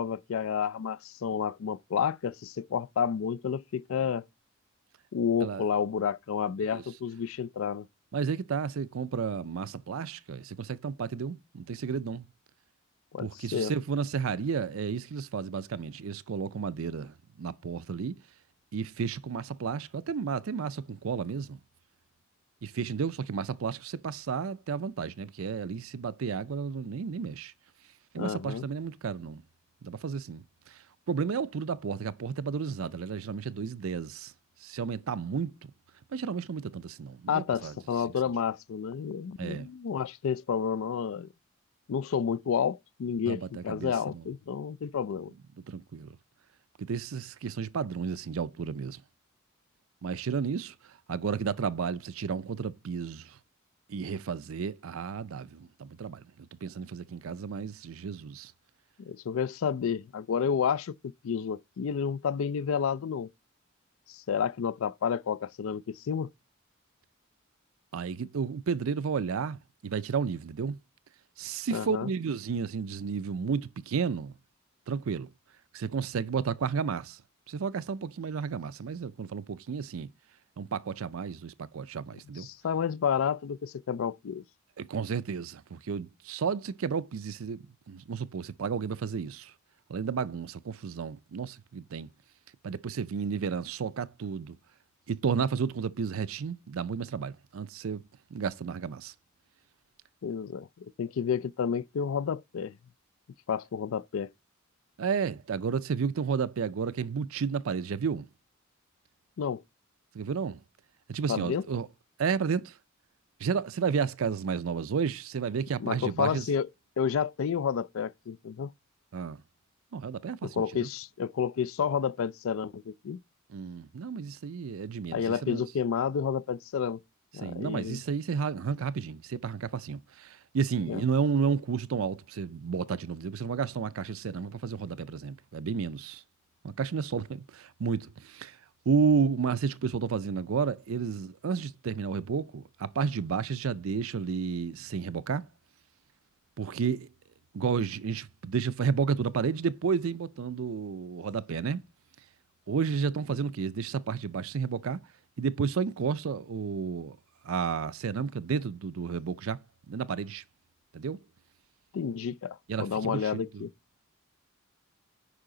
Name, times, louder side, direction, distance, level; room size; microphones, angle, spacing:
voice 1, 0.0-4.2 5.1-7.9 13.1-13.7 28.2-28.6 37.3-41.3 41.9-45.3 59.0-63.3 64.1-66.3 71.7-72.1 82.4-84.4 100.2-102.8 103.5-104.3 109.4-109.6 111.3-111.6 115.8-116.7 117.0-118.7 120.4-123.2 125.1-127.0 127.3-128.0 130.9-131.0 161.9-163.7, left 7 dB, 70° left, 0.4 m, -30 dB
voice 2, 8.1-12.3 13.2-18.2 18.7-21.6 22.6-27.5 28.1-29.4 29.8-30.8 31.1-34.3 34.6-35.5 36.1-37.7 39.4-39.7 43.2-44.3 45.7-46.2 46.8-49.0 50.0-50.7 51.1-53.4 53.9-58.5 67.9-70.8 71.4-74.3 74.9-75.3 75.7-77.2 77.5-80.1 80.6-82.5 84.8-89.5 89.9-92.1 92.6-94.6 95.1-98.0 98.3-99.1 105.0-108.3 110.1-110.6 111.1-111.9 112.2-112.7 113.4-116.5 119.1-119.4 119.9-120.9 123.5-125.6 127.4-136.2 136.6-138.6 138.9-145.4 146.6-147.1 147.5-151.8 152.7-155.0 155.4-157.2 157.4-159.6 159.9-160.4 160.9-161.2 162.7-163.6, right 6 dB, 75° right, 0.5 m, -32 dB
10.0 x 4.9 x 3.8 m
head